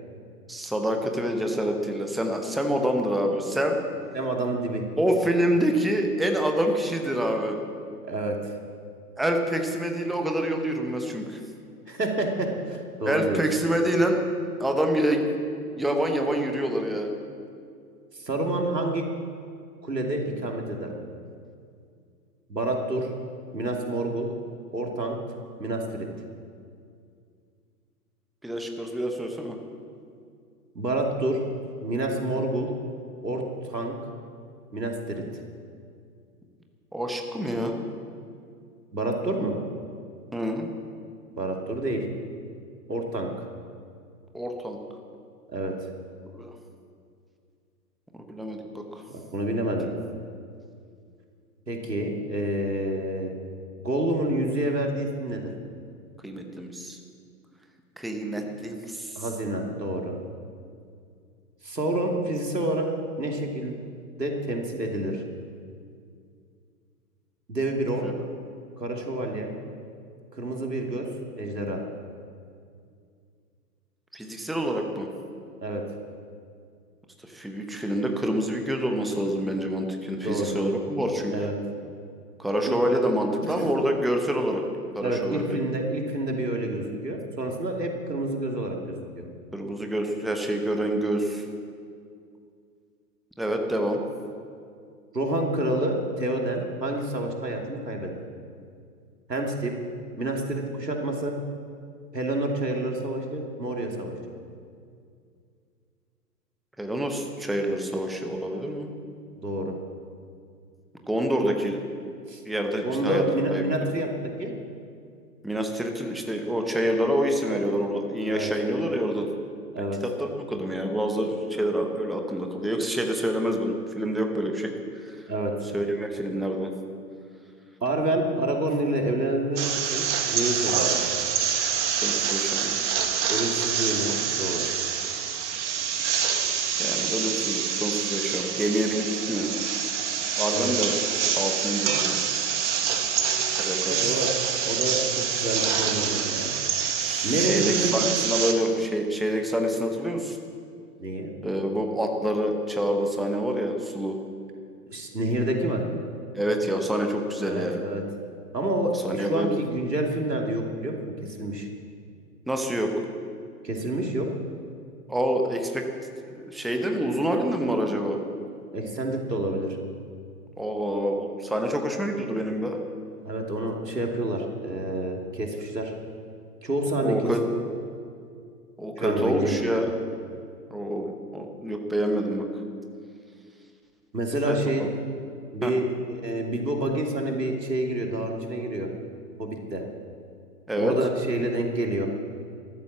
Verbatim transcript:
Sadakati ve cesaretiyle. Sen Sam adamdır abi. Sam. Sam adamın dibi. O filmdeki en adam kişidir abi. Evet. El peksimediyle o kadar yol yürünmez çünkü. El peksimediyle adam ya, yavan yavan yürüyorlar ya. Saruman hangi kulede ikamet eder? Barad-dûr, Minas Morgul, Orthanc, Minas Tirith. Bir daha şıklarız, bir daha söylesene. Barad-dûr, Minas Morgul, Orthanc, Minas Tirith. O şıkkı mı ya? Barad-dûr mu? Hı hı. Barad-dûr değil. Orthanc. Orthanc. Evet. Bunu bilemedik bak. Bunu bilemedim. Peki, ee, Gollum'un yüzüğe verdiği isim nedir? Kıymetlimiz. Kıymetlimiz. Hazine, doğru. Sauron fiziksel olarak ne şekilde temsil edilir? Dev bir ork, kara şövalye, kırmızı bir göz, ejderha. Fiziksel olarak mı? Evet. Aslında üç filmde kırmızı bir göz olması lazım bence mantıken. Fiziksel olarak bu var çünkü. Evet. Kara şövalye de mantıklı ama orada görsel olarak kara evet, şövalye. İlk filmde, ilk filmde bir öyle gözüküyor. Sonrasında hep kırmızı göz olarak gözüküyor. Kırmızı göz, her şeyi gören göz. Evet, devam. Rohan kralı Theoden hangi savaşta hayatını kaybetti? Helm's Deep, Minas Tirith kuşatması, Pelennor Çayırları Savaşı, Moria Savaşı. Pelennor Çayırları Savaşı olabilir mi? Doğru. Gondor'daki yerde Gondor, işte hayatını kaybetti. Minas Tirith'teki? Minas Tirith'in işte o çayırlara o isim veriyorlar orada. İyi aşağı iniyorlar ya orada. Evet. Kitaplar okudum yani. Bazı şeyler böyle aklımda kalıyor. Yoksa şeyde söylemez bunu. Filmde yok böyle bir şey. Evet. Söyleme filmlerde. Arwen, Aragorn ile evlenmek için neyi söyler? Ölümsüz yaşam. Doğru. Yani ölümsüz, sonsuz yaşam. Gemiye binip gitmiyor. Arwen de altın yaşam. Evet, o da çok güzel bir şey. Şeydeki sahnesine böyle şey, şeydeki sahnesini hatırlıyor musun? Neyi? Ee, bu atları çağırdığı sahne var ya, sulu. Nehirdeki mi? Evet ya, o sahne çok güzel ya. Evet, evet. Ama o sahne şu anki böyle... güncel filmlerde yok biliyor musun? Kesilmiş. Nasıl yok? Kesilmiş yok. O expect şeyde mi, uzun halinde mi var acaba? Extended de olabilir. O sahne çok hoşuma gidiyordu benim de. Evet, onu şey yapıyorlar, ee, kesmişler. Çoğu sahne o, kötü, o kötü olmuş ya. O, o, yok beğenmedim bak. Mesela şey, bir e, Bilbo Baggins hani bir şeye giriyor, dağın içine giriyor. Hobbit'te. Evet. Orada şeyle denk geliyor.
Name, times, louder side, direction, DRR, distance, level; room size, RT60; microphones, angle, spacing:
voice 1, 0.5-3.8 5.0-7.6 9.2-11.4 13.1-14.2 14.6-15.3 15.8-17.1 28.4-29.6 36.9-37.8 40.3-40.7 44.3-44.8 46.3-46.5 48.1-49.0 56.2-57.0 58.0-59.2 68.0-68.1 74.1-75.1 77.3-81.3 82.4-84.6 84.9-85.6 89.5-91.5 93.4-94.0 106.8-108.9 111.1-111.8 112.4-113.2 113.5-113.8 115.4-119.3 119.8-124.7 125.0-125.2 125.7-126.7 132.0-132.7 136.8-139.5 140.4-141.0 141.4-142.2 143.6-144.0 147.0-150.4 151.4-154.2 156.3-157.8 159.0-159.6 162.5-162.9 165.1-165.8 166.3-168.2 170.6-172.8 177.0-177.4 178.8-179.9 180.7-182.5 184.5-184.7 185.6-185.7 190.7-191.0, equal, ahead, 3 dB, 1.0 m, -27 dB
voice 2, 4.1-4.8 8.1-8.5 11.9-13.4 18.1-19.1 19.8-20.9 22.5-23.1 23.5-24.3 24.7-25.2 25.6-26.1 30.7-31.4 31.8-32.7 33.2-33.4 33.7-34.0 34.7-35.2 38.9-39.5 41.3-42.1 42.9-43.3 45.5-45.7 49.3-49.9 51.7-53.3 53.8-55.5 58.3-58.4 59.2-60.2 61.6-62.9 63.2-63.8 64.2-65.2 67.5-68.1 68.8-69.5 70.3-71.1 71.4-71.8 75.6-75.8 80.2-80.6 81.3-81.5 82.6-82.8 83.6-83.7 85.0-89.0 95.1-98.2 99.3-99.7 100.2-101.3 102.1-104.1 109.4-109.8 112.3-112.4 112.8-114.1 114.4-114.5 117.5-117.6 118.3-118.5 119.7-120.0 125.3-125.5 127.8-130.0 130.3-131.1 133.3-134.7 140.5-140.7 143.9-144.3 144.6-146.5 147.2-148.0 151.0-151.3 154.9-155.8 157.4-158.0 158.5-161.7 163.6-164.3 168.7-169.8 173.2-175.9 176.6-177.3 179.0-179.8 184.1-184.9 185.5-188.9 189.4-189.8 190.8-192.1, right 1 dB, 85° right, 1 dB, 2.8 m, -28 dB
sound 1, 129.6-148.5, right 8 dB, 45° right, 1.9 m, -26 dB
14.0 x 13.0 x 7.5 m, 2.3 s
figure-of-eight pair, 110°, 48 cm